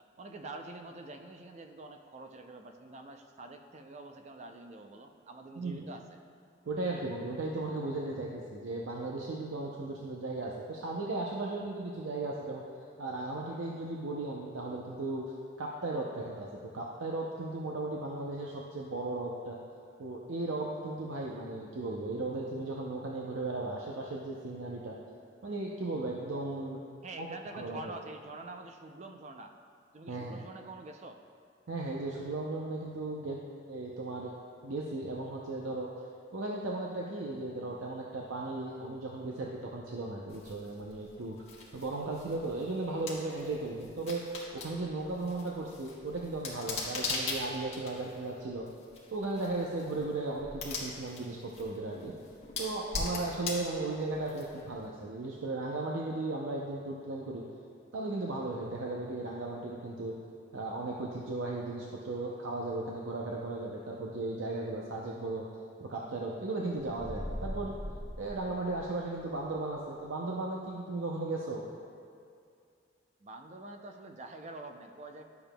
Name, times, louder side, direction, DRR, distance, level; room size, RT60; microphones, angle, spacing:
voice 1, 0.2-6.0 27.0-29.5 29.9-31.2 73.2-75.2, right 2 dB, 35° right, 4 dB, 0.4 m, -46 dB
voice 2, 6.7-12.6 13.0-15.2 15.6-19.6 20.0-25.0 25.4-26.8 27.2-27.3 27.5-28.0 30.1-30.4 31.7-33.4 33.7-34.3 34.6-35.9 36.3-41.3 41.7-44.3 44.5-48.7 49.1-52.1 52.6-57.4 57.9-60.2 60.5-65.4 65.8-67.7 68.2-71.7, right 2 dB, 90° right, -3 dB, 0.6 m, -36 dB
sound 1, 40.3-54.8, left 3 dB, 35° left, 1.2 m, -42 dB
sound 2, 67.0-69.3, left 1 dB, 5° left, 0.8 m, -40 dB
10.5 x 6.8 x 2.2 m, 2.4 s
head